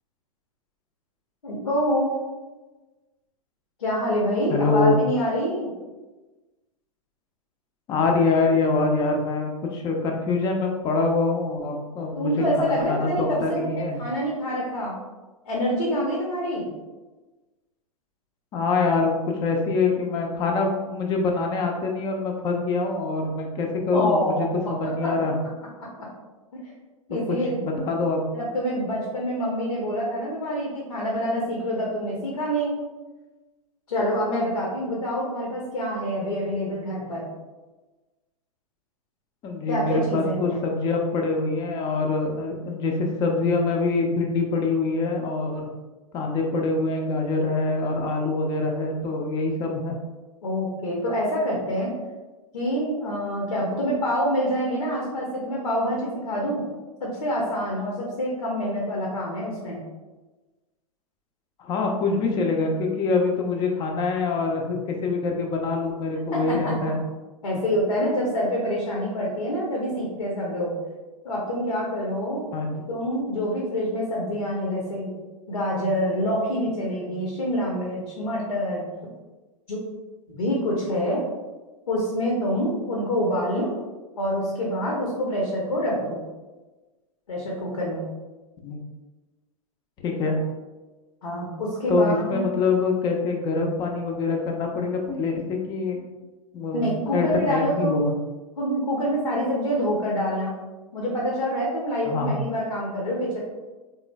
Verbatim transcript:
Hello. क्या हाल है भाई? हेलो। आवाज ही नहीं आ रही। आ रही है आ रही है आवाज यार। मैं कुछ कंफ्यूजन में पड़ा हुआ हूँ। अब तुम मुझे तो ऐसा खाना लग रहा है बनाना पता नहीं तो कब आता से नहीं तुमने है। खाना नहीं खा रखा। एनर्जी कहाँ गई तुम्हारी? हाँ यार, कुछ ऐसी है कि मैं खाना मुझे बनाने आता नहीं और मैं फंस गया हूँ और मैं कैसे करूँ मुझे कुछ ओ। समझ नहीं आ रहा। तो कुछ इसीलिए बता दो आप। जब तुम्हें बचपन में मम्मी ने बोला था ना तुम्हारी कि खाना बनाना सीख लो, तब तुमने सीखा नहीं। चलो अब मैं बताती हूँ। बताओ तुम्हारे पास क्या है अभी अवेलेबल घर पर? जी, क्या क्या मेरे पास चीजें तो हैं? सब्जियां पड़ी हुई हैं और अ, जैसे सब्जियां में भी भिंडी पड़ी हुई है और कांदे पड़े हुए हैं, गाजर है और आलू वगैरह है, तो यही सब है। ओके, तो ऐसा करते हैं कि आ, क्या तुम्हें पाव मिल जाएंगे ना आसपास से? तुम्हें पाव भाजी सिखा दूं। सबसे आसान और सबसे कम मेहनत वाला काम है उसमें। हाँ, कुछ भी चलेगा क्योंकि अभी तो मुझे खाना है और कैसे भी करके बना लूँ, मेरे को वही रहता है। ऐसे ही होता है ना, जब सर पे परेशानी पड़ती है ना तभी सीखते हैं सब लोग। तो अब तुम क्या करो हाँ जी। तुम जो भी फ्रिज में सब्जियां हैं, जैसे गाजर, लौकी भी चलेगी, शिमला मिर्च, मटर, जो भी कुछ है, उसमें तुम उनको उबाल लो और उसके बाद उसको प्रेशर को रख दो, प्रेशर कुकर में। हम्म, ठीक है। अब उसके तो इसमें बाद मतलब कैसे गर्म पानी वगैरह करना पड़ेगा पहले से कि नहीं, कुकर में एयरटाइट डालो ही तो होगा? कुक- कुकर में सारी सब्जियां धोकर डालना। मुझे पता चल रहा है तुम लाइफ में हाँ हाँ। पहली बार काम कर रहे हो किचन।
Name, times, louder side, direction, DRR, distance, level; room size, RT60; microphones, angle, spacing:
voice 1, 1.4-2.2 3.8-5.7 12.2-15.0 15.4-16.7 23.9-24.5 25.0-25.1 27.1-27.6 28.3-32.8 33.9-37.3 39.7-40.6 50.4-51.9 52.5-56.6 57.0-59.8 66.3-66.7 67.4-70.8 71.2-72.5 72.9-75.1 75.5-78.9 79.7-79.8 80.3-81.2 81.9-83.7 84.2-86.2 87.3-88.0 91.2-92.4 96.7-98.1 98.6-100.5 100.9-103.4, equal, 70° left, -2 dB, 0.8 m, -26 dB
voice 2, 4.5-5.0 7.9-14.0 18.5-25.3 27.1-28.2 39.4-45.7 46.1-50.0 61.6-67.0 72.5-72.8 88.6-88.8 90.0-90.4 91.9-96.1 96.5-96.8 97.1-98.1 102.0-102.4, left 3 dB, 25° left, 2 dB, 0.5 m, -25 dB
3.7 x 3.1 x 2.2 m, 1.2 s
figure-of-eight pair, 100°, 19 cm